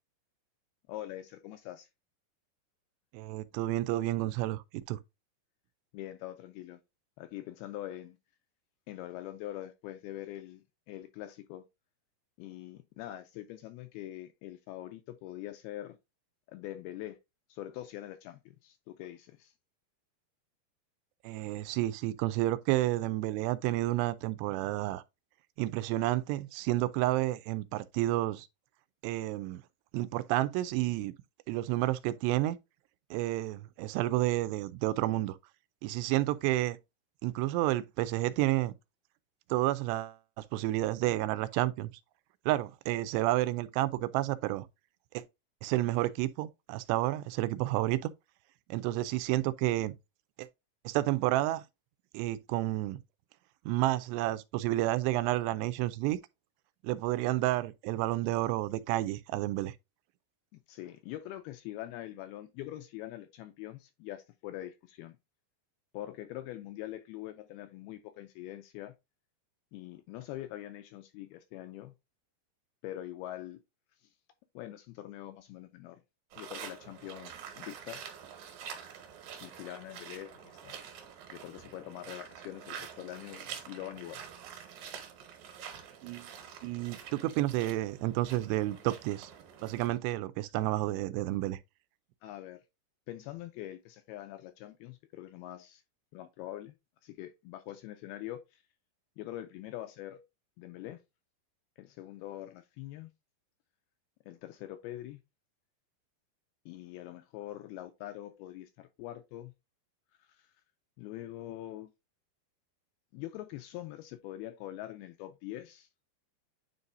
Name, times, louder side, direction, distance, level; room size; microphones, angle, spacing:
voice 1, 0.9-1.9 5.9-6.8 7.2-8.2 8.9-11.7 12.4-16.0 16.5-17.2 17.5-19.5 60.5-65.2 65.9-68.9 69.7-71.9 72.8-73.6 74.0-74.1 74.6-76.0 76.4-78.0 79.4-80.8 81.3-84.2 92.2-92.6 93.1-95.8 96.1-96.8 97.0-98.6 99.2-100.2 100.6-101.0 101.8-103.1 104.3-105.2 106.7-109.5 110.2-110.5 111.0-111.9 113.1-115.9, left 14 dB, 80° left, 2.3 m, -44 dB
voice 2, 3.1-5.0 21.2-25.0 25.6-28.5 29.0-29.6 29.9-31.1 31.5-32.6 33.1-35.4 35.8-36.8 37.2-38.7 39.5-41.9 42.5-44.7 45.1-45.2 45.6-48.1 48.7-49.9 50.4-50.5 50.9-51.6 52.1-53.0 53.7-56.2 56.8-59.7 86.0-86.3 86.6-89.3 89.6-91.6, right 16 dB, 85° right, 2.7 m, -30 dB
sound 1, 76.3-90.0, right 8 dB, 65° right, 2.7 m, -47 dB
9.7 x 4.0 x 2.6 m
omnidirectional pair, 4.9 m